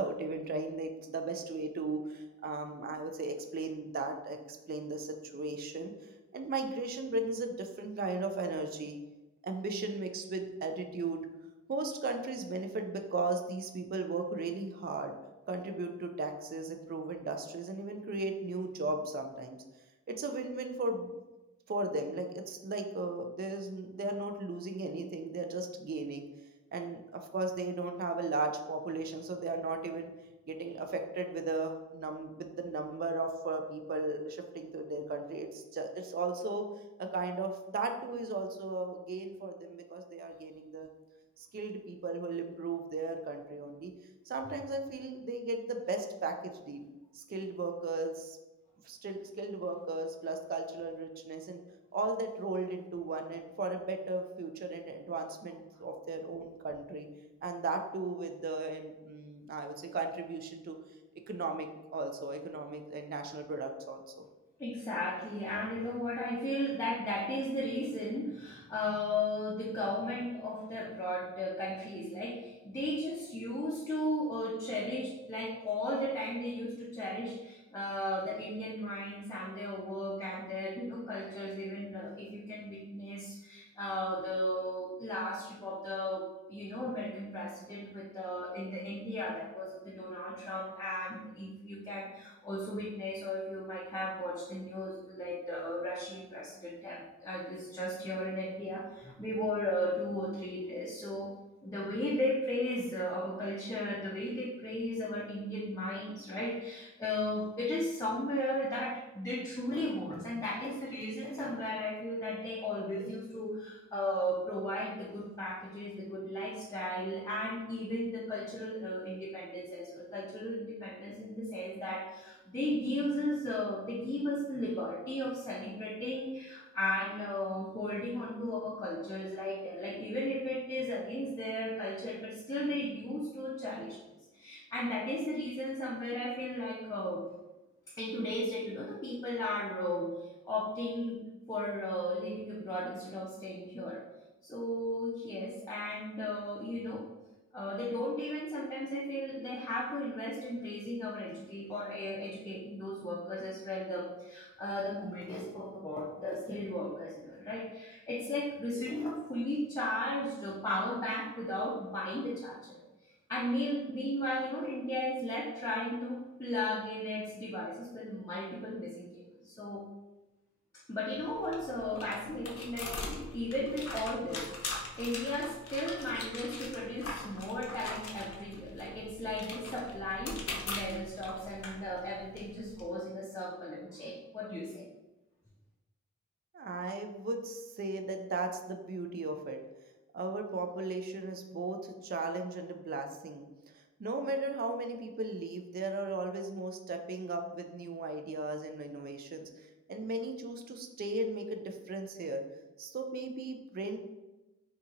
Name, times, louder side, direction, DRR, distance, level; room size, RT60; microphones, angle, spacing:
voice 1, 0.0-4.4 4.7-5.9 6.3-9.0 9.4-11.3 11.7-15.1 15.5-19.6 20.1-21.1 21.7-26.3 26.7-30.1 30.5-36.7 37.0-40.9 41.5-43.9 44.3-46.9 47.1-48.4 48.8-51.6 51.9-57.1 57.4-60.8 61.3-64.2 186.5-189.6 190.1-193.5 194.0-199.5 199.9-202.4 202.8-204.0, right 3 dB, 45° right, 6 dB, 0.4 m, -36 dB
voice 2, 64.6-101.3 101.6-134.0 134.3-137.2 138.0-144.0 144.4-147.1 147.5-169.9 170.7-174.5 175.0-180.4 180.6-184.8, left 1 dB, 15° left, -6 dB, 0.5 m, -36 dB
sound 1, 171.1-182.8, left 2 dB, 90° left, 0.7 m, -42 dB
2.8 x 2.7 x 3.7 m, 1.0 s
head